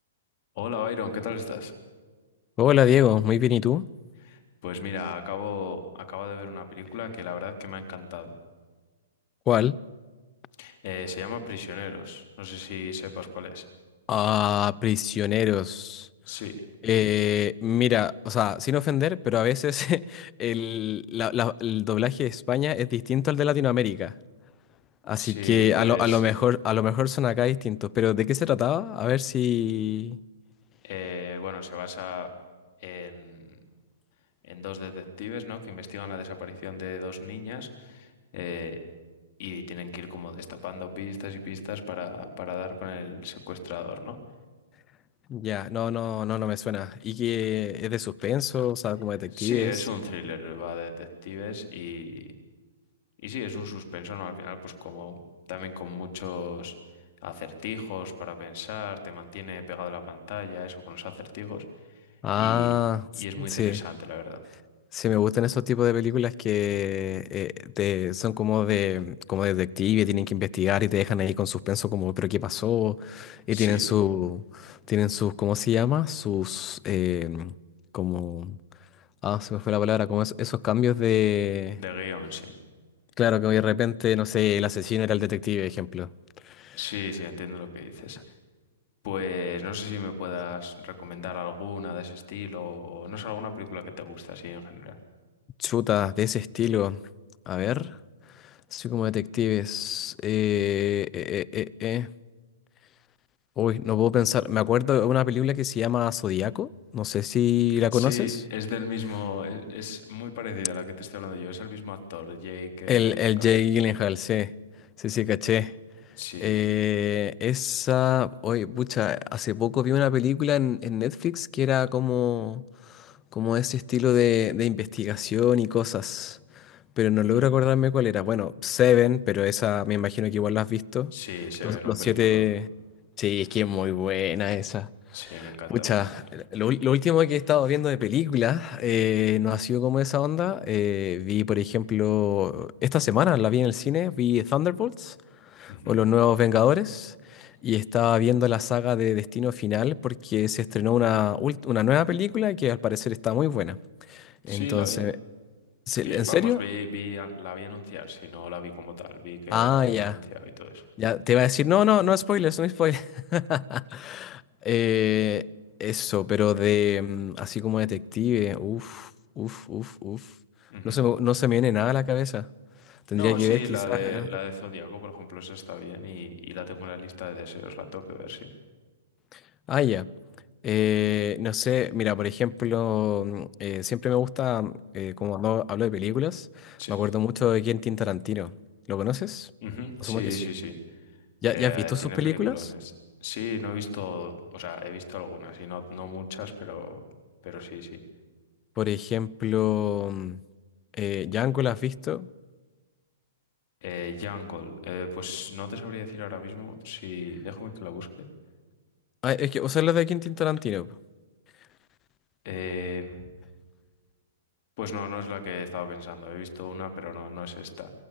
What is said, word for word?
Hola, Byron, ¿qué tal estás? Hola Diego, muy bien, ¿y tú? Pues mira, acabo, acabo de ver una película que la verdad que me ha encantado. ¿Cuál? Eh, se llama Prisioneros, no sé si sepas cuál es. Ah, prisioneros. Sí, Eh, mira, o sea, sin ofender, pero a veces el, la- la- el doblaje de España es distinto al de Latinoamérica. Así sí, que a lo, a lo pues mejor, a lo mejor son acá distintos. Pero ¿de qué se trataba? A ver si. eh, bueno, se basa en, en dos detectives, ¿no? Que investigan la desaparición de dos niñas eh, y tienen que ir como destapando pistas y pistas para, para dar con el secuestrador, ¿no? Ya, no, no, no, no me suena. ¿Y que es de suspenso? O sea, como Sí, es detectives. un thriller, va de detectives y, Y sí, es un suspenso, ¿no? Al final, pues como también con muchos acertijos para pensar, te mantiene pegado a la pantalla, eso con los acertijos, y, Ah, y es muy sí. interesante, la verdad. Sí, me gustan esos tipos de películas que eh, te- son como de como detective, tienen que investigar y te dejan ahí con suspenso como, pero ¿qué pasó? Y tienen Sí, su, tienen sus, ¿cómo se llama? Sus, eh, como, ah, se me fue la palabra, como es- esos cambios de, de guión, sí. claro, que de repente, no sé, el asesino era el detective, ejemplo. Sí, sí, entiendo lo que dices. Pues no sé si me puedas recomendar alguna de ese estilo o no sé, alguna película que te guste así en general. Chuta, de ese estilo. A ver, soy como detectives. Eh, eh, eh, eh. eh. Uy, no puedo pensar. Me acuerdo de una película que se llama Zodíaco. No sé si la Sí, conoces. es del mismo, es, es muy parecida a la que te estoy hablando yo, es el mismo actor, Jake eh, El, el Gyllenhaal. Jay Gyllenhaal, sí. Sí, sí, caché. Sí, Eh, esa. Oye, pucha, hace poco vi una película en, en Netflix que era como, como ese estilo de, de investigación y cosas. Pero no logro acordarme cuál era. Bueno, Seven, pero esa me imagino que igual la has visto. sí, se ve Los, la los película. siete. Sí, es que es muy buena esa. Sí, me encanta. Pucha, lo, ul- lo último que he estado viendo de películas eh, no ha sido como esa onda. Eh, vi, por ejemplo, esta semana la vi en el cine, vi Thunderbolts o Los Nuevos Vengadores y estaba viendo la saga de Destino Final porque se estrenó una, ult- una nueva película que al parecer está muy buena. Sí, la vi. Entonces, ¿se- Vi, ¿en vamos, serio? vi, vi, an- la vi anunciar, si no la vi como tal, vi que la Ah, habían ya. anunciado y todo eso. Ya te iba a decir, no, no, no spoilers, no spoilers. Eh, eso, pero de mm, así como detective, uff, uff, uff, uff. No se, Ujú. me- no se me viene nada a la cabeza. Tendría No, que ver sí, la quizás. de, la de Zodíaco, por ejemplo, esa está bien y, y la tengo en la lista de deseos, la tengo que ver, sí. Ah, ya. Eh, no sé, mira, por ejemplo, mm, eh, siempre me gusta, eh, como hablo, hablo de películas, me Sí. acuerdo mucho de Quentin Tarantino. ¿Lo conoces? Ujú. Asumo que Sí, sí, sí. sí. ¿Ya, ya has Eh, visto sus tiene películas? peliculones. Sí, no he visto, o sea, he visto algunas y no, no muchas, pero, pero sí, sí. Por ejemplo, mm, eh, ¿Django la has visto? Eh, Jungle, eh, pues no te sabría decir ahora mismo si déjame que la busque. Ah, es que, o sea, la de Quentin Tarantino. Po. Eh, pues no, no es la que estaba pensando. He visto una, pero no, no es esta.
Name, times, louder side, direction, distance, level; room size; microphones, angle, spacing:
voice 1, 0.6-1.7 4.2-8.4 10.6-13.7 16.3-16.5 25.2-26.2 30.8-32.3 32.8-33.6 34.4-38.8 39.4-44.2 49.3-52.3 53.2-55.2 55.5-56.7 57.2-62.1 62.3-62.7 63.1-64.4 73.5-73.8 81.8-82.5 86.7-88.2 89.0-95.0 107.9-113.5 116.2-116.5 127.2-127.4 131.1-132.5 135.1-136.1 145.7-146.0 154.5-155.0 155.9-160.8 170.7-171.0 173.1-178.5 186.8-186.9 189.6-190.7 191.5-192.9 193.2-197.0 197.4-198.0 203.8-208.3 212.4-213.3 214.8-217.9, left 6 dB, 50° left, 3.6 m, -35 dB
voice 2, 2.6-3.9 9.5-9.8 14.1-16.1 16.8-24.1 25.0-30.2 45.3-49.8 62.2-63.0 63.6-63.8 64.9-77.5 77.9-78.6 79.2-81.8 83.2-86.1 86.5-86.8 95.6-97.0 97.5-98.0 98.7-102.1 103.6-108.4 112.9-114.5 115.0-115.7 116.4-122.6 122.9-131.1 131.6-132.7 133.2-134.9 135.3-145.2 145.5-153.8 154.1-155.1 155.9-156.6 159.5-160.2 161.0-165.5 165.8-169.1 169.4-170.3 170.8-172.5 173.1-174.3 179.3-179.4 179.7-180.1 180.6-188.5 188.9-189.5 190.0-190.4 191.4-192.7 198.8-200.4 201.0-202.3 209.2-210.9, left 11 dB, 25° left, 0.7 m, -25 dB
24.0 x 15.0 x 8.7 m
hypercardioid pair, 135°, 0 cm